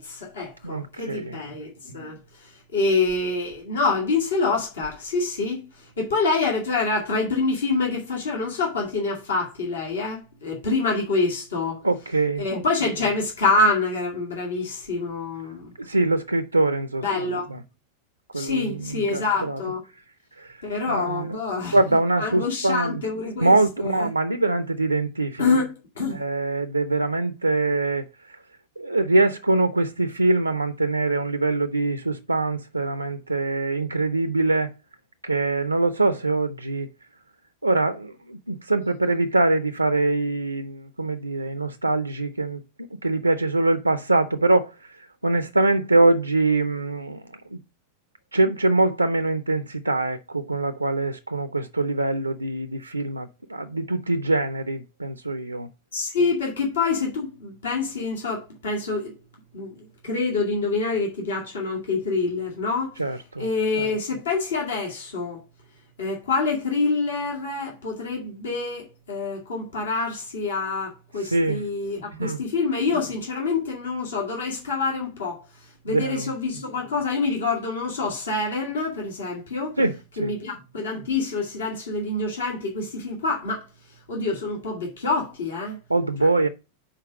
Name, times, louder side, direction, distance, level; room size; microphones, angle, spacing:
voice 1, 0.0-11.8 12.4-15.7 17.0-17.5 18.3-19.8 20.6-21.8 22.2-23.5 23.8-24.1 25.4-26.2 55.9-59.1 59.5-63.0 63.4-65.4 66.0-79.8 80.2-83.7 84.1-85.8 86.2-86.3, left 3 dB, 65° left, 1.9 m, -26 dB
voice 2, 0.6-1.4 11.8-12.4 15.8-17.6 18.3-19.6 20.4-21.4 21.7-23.0 23.4-25.5 26.1-28.4 28.8-34.7 35.2-36.9 37.6-42.6 43.0-47.2 47.5-47.6 48.3-55.7 63.0-63.5 71.2-71.6 72.2-72.4 75.9-76.3 79.8-80.3 85.9-86.5, right 2 dB, 85° right, 0.4 m, -23 dB
5.1 x 4.5 x 5.9 m
figure-of-eight pair, 90°, 0 cm